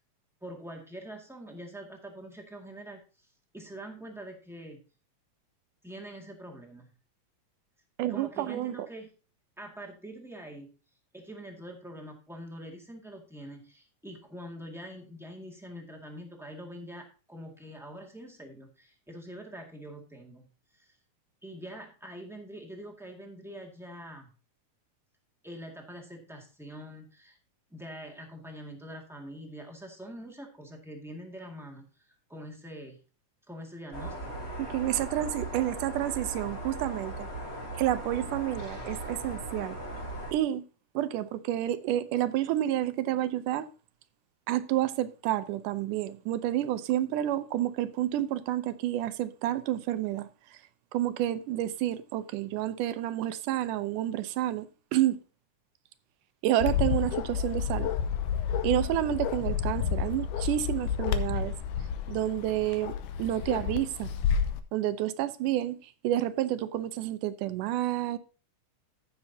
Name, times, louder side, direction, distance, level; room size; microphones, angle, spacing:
voice 1, 0.4-3.3 3.5-4.8 5.8-6.9 8.0-9.1 9.6-10.7 11.1-20.5 20.7-20.9 21.4-24.3 25.4-27.4 27.7-33.0 33.5-34.5, equal, ahead, 1.0 m, -44 dB
voice 2, 8.0-8.7 34.6-37.3 37.8-39.8 40.3-40.6 41.0-43.7 44.5-50.6 50.9-54.7 54.9-55.2 56.4-57.9 58.6-61.5 62.1-64.1 64.7-68.2, right 13 dB, 85° right, 2.3 m, -29 dB
sound 1, 33.9-40.3, right 1 dB, 25° left, 3.3 m, -38 dB
Bark, 56.6-64.6, left 8 dB, 85° left, 2.3 m, -30 dB
14.5 x 6.9 x 2.7 m
omnidirectional pair, 3.6 m